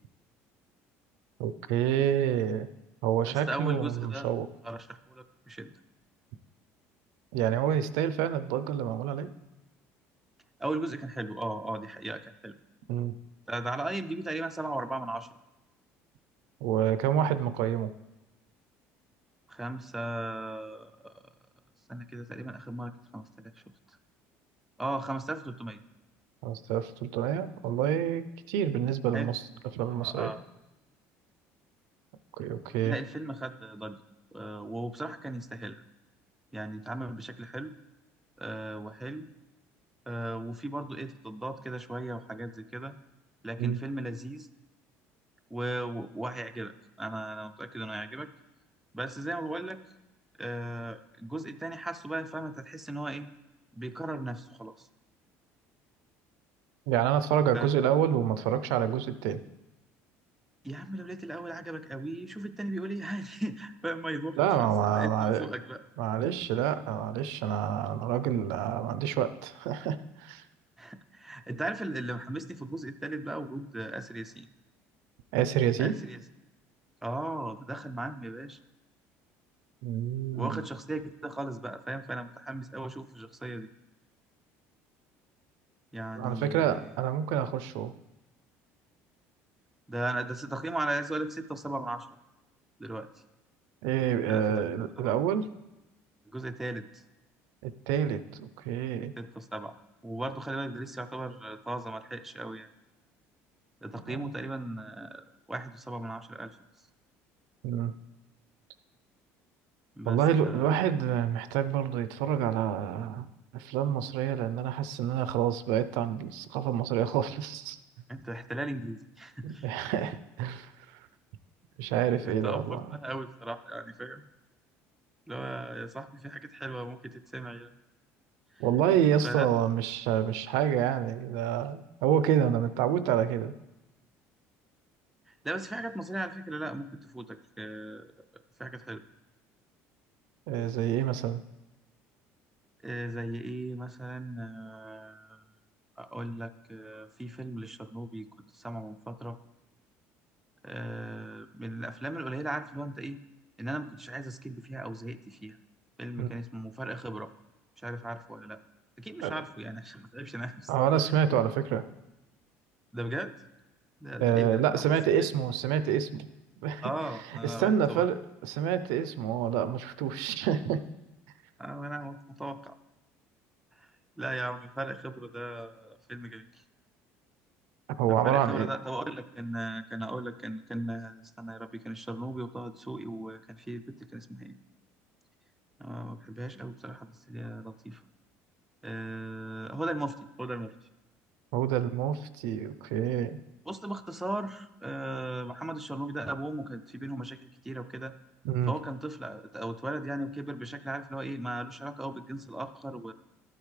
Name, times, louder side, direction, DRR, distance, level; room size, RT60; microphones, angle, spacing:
voice 1, 1.4-2.7 3.0-4.5 7.3-9.3 12.9-13.1 16.6-17.9 26.4-29.4 29.7-30.3 32.4-33.0 43.6-43.8 56.9-59.4 64.4-65.5 66.0-70.4 75.3-75.9 79.8-80.6 86.2-87.9 93.8-95.5 97.6-99.1 104.1-104.3 107.6-107.9 110.0-113.3 113.5-117.8 119.4-120.7 121.8-123.0 128.6-133.5 140.5-141.4 156.2-156.3 159.2-159.3 160.7-161.8 164.2-166.3 166.6-166.9 167.4-168.2 168.4-170.8 178.0-178.7 191.5-193.4 198.4-198.7, right 9 dB, 85° right, 13 dB, 0.5 m, -28 dB
voice 2, 3.3-4.3 4.6-5.7 10.6-12.6 13.5-15.3 19.5-21.1 21.9-23.2 24.8-25.8 29.1-29.3 29.9-30.4 32.8-34.0 34.3-35.8 36.5-37.8 38.4-39.3 40.1-42.9 43.4-44.5 45.5-46.7 47.0-48.3 48.9-49.8 50.4-53.3 53.7-54.9 57.5-57.7 60.6-65.8 70.8-74.5 75.8-76.2 77.0-78.6 80.3-83.7 85.9-86.9 89.9-92.1 92.8-93.1 94.3-94.6 95.0-95.1 96.3-97.0 99.2-99.8 100.0-102.7 103.8-106.6 110.0-110.7 118.1-119.7 122.2-124.2 125.3-127.7 129.2-129.5 135.4-138.1 138.6-139.0 142.8-145.4 146.0-148.3 148.5-149.4 150.6-153.2 153.6-155.6 156.0-157.3 157.8-158.6 159.0-160.7 162.9-163.3 164.0-165.0 166.8-168.1 171.6-172.8 173.8-173.9 174.2-176.5 178.1-184.6 185.8-188.0 188.8-190.7 193.7-198.2 198.7-203.1, right 1 dB, 5° right, 7 dB, 0.3 m, -37 dB
12.0 x 8.5 x 3.2 m, 0.98 s
cardioid pair, 165°, 6 cm